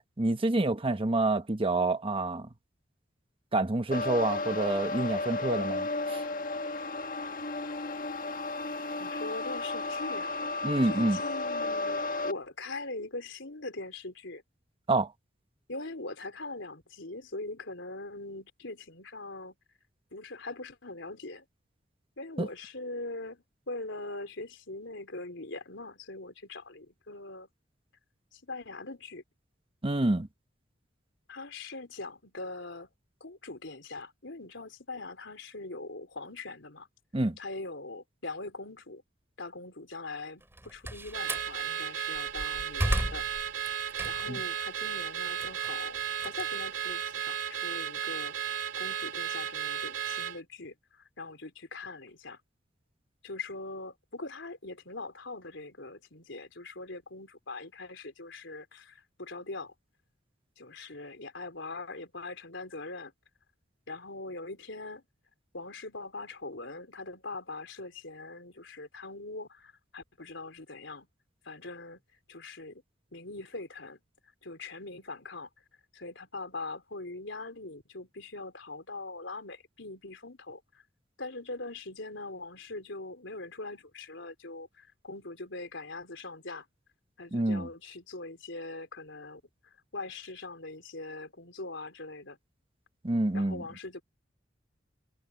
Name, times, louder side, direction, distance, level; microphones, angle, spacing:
voice 1, 0.2-2.5 3.5-6.2 10.6-11.2 14.9-15.1 22.4-22.5 29.8-30.3 37.1-37.4 44.3-44.4 87.3-87.7 93.0-93.6, right 2 dB, 30° right, 1.0 m, -27 dB
sound 1, 3.9-12.3, left 2 dB, 45° left, 1.6 m, -33 dB
voice 2, 9.0-14.4 15.7-19.5 20.1-21.4 22.2-27.5 28.3-29.2 31.3-32.9 33.2-36.9 37.4-39.0 39.4-43.3 44.0-48.4 48.8-52.4 53.2-59.7 60.6-63.1 63.9-65.0 65.5-71.1 71.4-72.0 72.3-72.8 73.1-74.0 74.4-75.5 75.9-80.8 81.2-86.7 87.2-89.4 89.9-92.4 93.3-94.0, left 2 dB, 75° left, 4.0 m, -42 dB
Slam, 40.4-41.5 42.1-44.4 44.9-47.2, right 1 dB, 15° right, 5.1 m, -35 dB
Car / Alarm, 41.1-50.4, right 9 dB, 80° right, 3.8 m, -34 dB
head